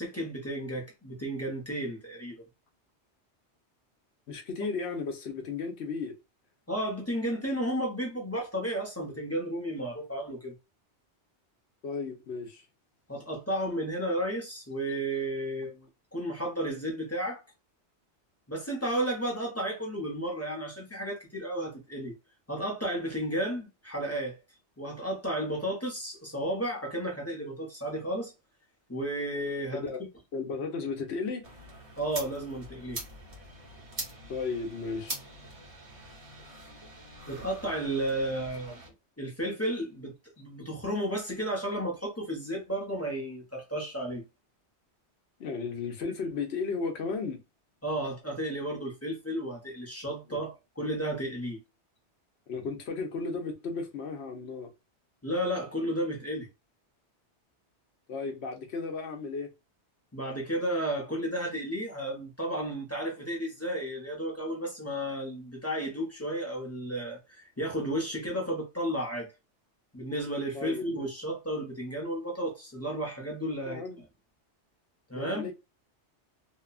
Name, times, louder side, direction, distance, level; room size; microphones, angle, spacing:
voice 1, 0.0-2.4 6.7-10.5 13.1-17.4 18.5-22.1 22.5-24.4 24.8-28.3 28.9-29.9 32.0-33.0 37.3-38.8 39.2-44.2 47.8-51.6 55.2-56.5 60.1-69.3 69.9-73.8 75.1-75.5, right 1 dB, 15° left, 0.8 m, -33 dB
voice 2, 4.3-6.1 11.8-12.7 29.7-30.0 30.3-31.5 34.3-35.2 45.4-47.4 50.3-50.4 52.5-54.7 58.1-59.5 70.5-71.1 73.6-74.0 75.1-75.5, left 4 dB, 70° left, 1.0 m, -34 dB
sound 1, 31.4-38.9, right 1 dB, 35° right, 1.0 m, -43 dB
2.7 x 2.2 x 2.3 m
omnidirectional pair, 1.2 m